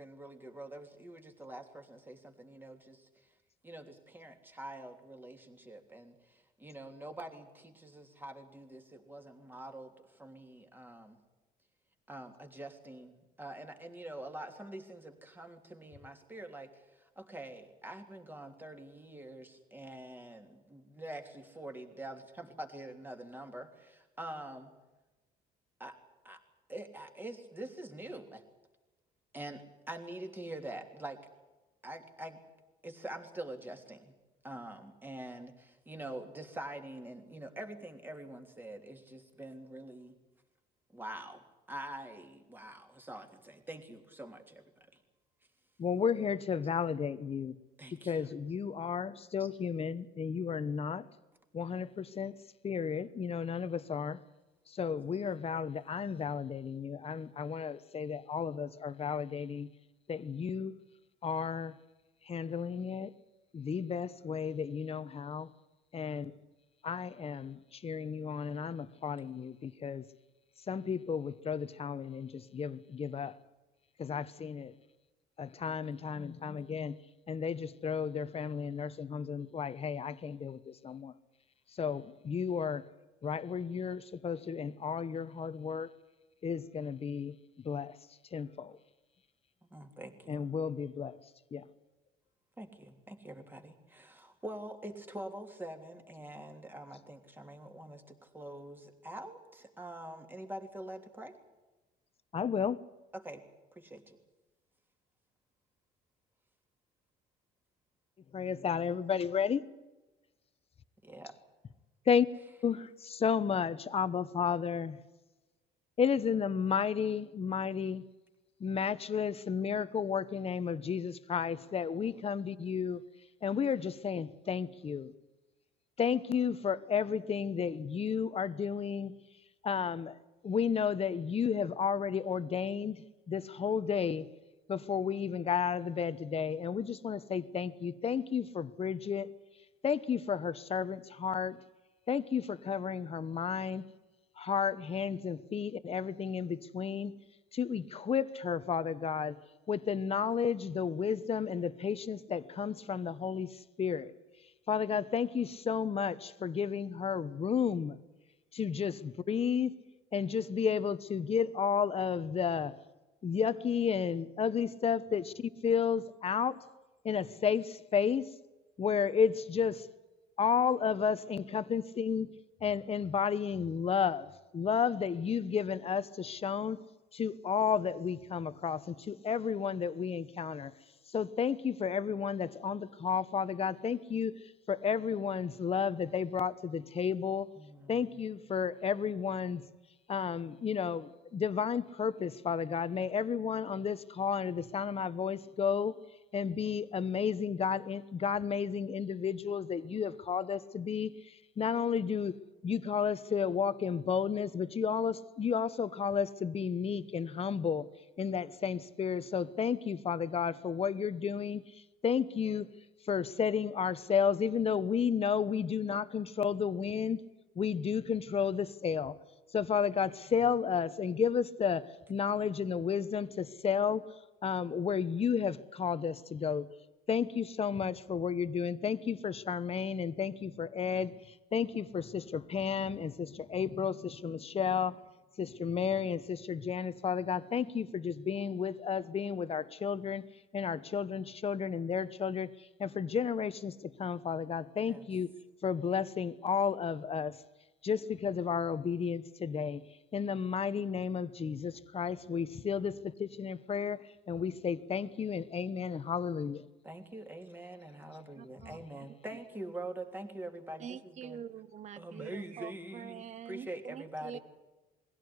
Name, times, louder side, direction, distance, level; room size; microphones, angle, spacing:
voice 1, 0.0-3.3 3.6-11.2 12.1-24.7 25.8-26.0 26.2-26.4 26.7-28.4 29.3-31.2 31.8-32.4 32.8-34.1 34.4-40.1 40.9-45.0 47.8-48.3 49.4-49.5 55.1-55.2 55.5-55.6 75.7-75.8 89.7-90.4 92.6-101.4 103.1-103.4 103.7-104.2 111.0-111.4 187.5-188.2 220.3-220.4 244.9-245.1 256.8-261.4 262.0-264.4, right 1 dB, 10° right, 3.2 m, -45 dB
voice 2, 45.8-47.6 48.0-51.1 51.5-52.3 52.6-54.2 54.7-59.7 60.1-60.7 61.2-61.8 62.2-63.1 63.5-65.5 65.9-66.3 66.8-70.1 70.7-73.4 74.0-74.7 75.4-77.0 77.3-81.1 81.8-82.9 83.2-85.9 86.4-88.0 88.3-88.7 90.3-91.2 91.5-91.7 102.3-102.8 108.3-109.6 112.1-112.3 112.6-115.0 116.0-118.0 118.6-123.0 123.4-125.1 126.0-129.1 129.6-130.2 130.4-134.3 134.7-139.3 139.8-141.6 142.1-143.9 144.4-147.1 147.5-149.4 149.7-154.1 154.7-158.0 158.5-159.8 160.1-162.8 163.2-165.3 165.6-166.6 167.0-168.3 168.8-169.9 170.4-172.3 172.6-176.8 177.1-180.7 181.1-187.5 187.9-189.7 190.1-196.0 196.3-202.4 202.6-207.9 208.2-212.7 213.0-217.2 217.5-219.2 219.5-224.0 224.4-226.7 227.1-235.0 235.4-240.3 240.5-245.3 245.6-247.4 247.8-249.9 250.1-256.7, left 7 dB, 35° left, 1.1 m, -32 dB
voice 3, 258.4-259.1 260.8-264.4, right 8 dB, 45° right, 0.8 m, -45 dB
22.5 x 16.5 x 9.7 m
cardioid pair, 110°, 17 cm